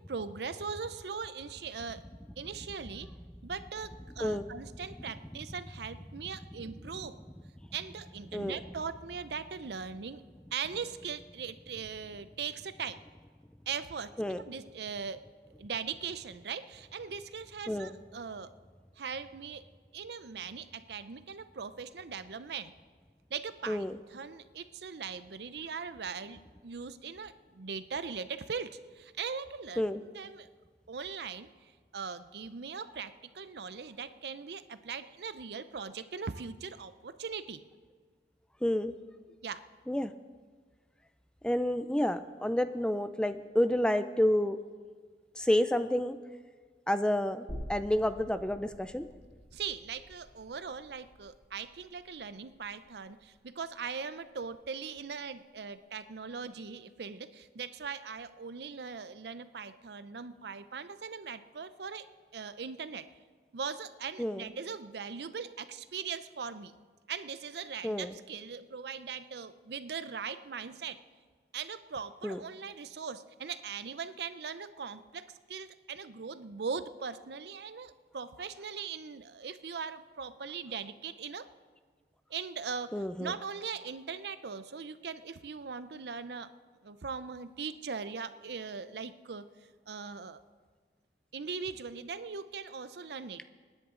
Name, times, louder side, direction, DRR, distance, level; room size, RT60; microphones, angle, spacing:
voice 1, 0.1-2.0 2.4-3.1 3.4-7.2 7.7-10.2 10.5-13.0 13.7-15.2 15.6-18.5 19.0-19.6 19.9-22.7 23.3-23.8 24.1-30.5 30.9-31.5 31.9-37.6 39.4-39.6 49.5-62.1 62.3-63.1 63.5-66.7 67.1-71.0 71.5-81.5 82.3-86.5 86.8-89.4 89.9-90.4 91.3-93.5, right 6 dB, 70° right, 13 dB, 0.6 m, -40 dB
voice 2, 4.2-4.5 8.3-8.6 14.2-14.4 17.7-17.9 23.7-23.9 29.8-30.0 38.6-38.9 39.9-40.1 41.4-44.6 45.4-46.2 46.9-49.1 64.2-64.5 67.8-68.1 72.2-72.4 82.9-83.3, left 1 dB, 5° left, 11 dB, 0.4 m, -29 dB
sound 1, 47.5-54.8 55.1-55.2, equal, 30° left, 1.8 m, -49 dB
27.5 x 9.9 x 3.8 m, 1.5 s
head